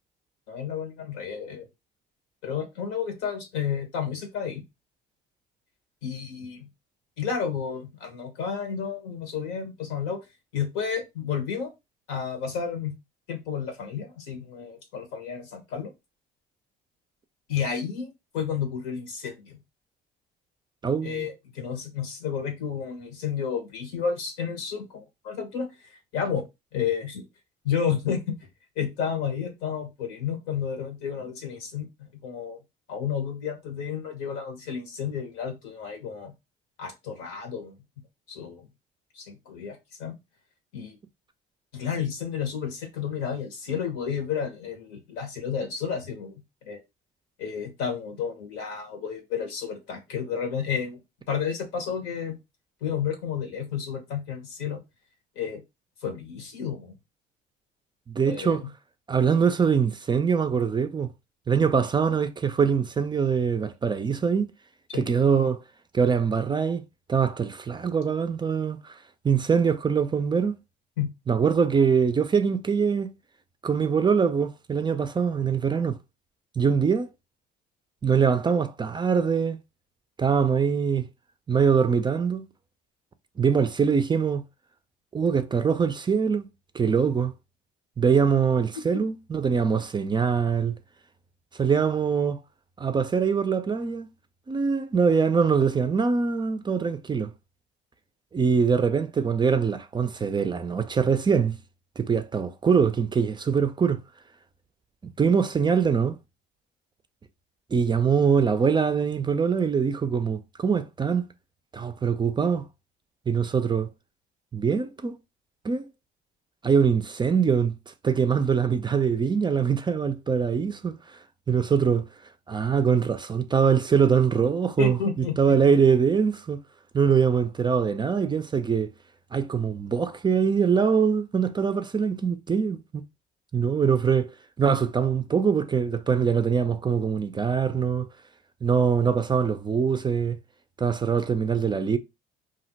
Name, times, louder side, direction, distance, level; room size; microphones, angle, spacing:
voice 1, 0.5-1.7 2.4-4.6 6.0-6.7 7.2-10.2 10.5-11.7 12.1-12.9 13.3-15.9 17.5-19.6 21.0-25.7 26.1-26.4 26.7-27.3 27.6-28.2 28.8-32.6 32.9-36.3 36.8-37.8 38.3-38.7 39.2-40.1 40.7-41.0 41.7-46.4 46.6-46.8 47.4-51.0 51.3-52.4 52.8-54.8 55.4-55.6 56.0-57.0 58.3-58.6 64.9-65.1 71.0-71.1 124.8-125.4, left 7 dB, 85° left, 1.0 m, -31 dB
voice 2, 20.8-21.3 58.1-58.6 59.1-61.1 61.5-64.5 64.9-65.6 65.9-66.8 67.1-69.0 69.2-70.6 71.3-73.1 73.6-76.0 76.6-77.1 78.0-79.6 80.2-81.1 81.5-82.5 83.4-84.4 85.1-86.5 86.7-87.3 88.0-90.8 91.5-92.4 92.8-94.1 94.5-97.3 98.3-101.6 102.0-104.0 105.2-106.2 107.7-111.3 111.7-112.6 113.3-113.9 114.5-115.2 115.6-115.9 116.6-117.8 118.0-121.2 121.5-122.1 122.5-125.0 125.4-126.6 126.9-128.9 129.3-133.0 133.5-138.1 138.6-140.4 140.8-142.0, right 6 dB, 20° right, 0.3 m, -23 dB
2.5 x 2.1 x 3.9 m
supercardioid pair, 85°, 21 cm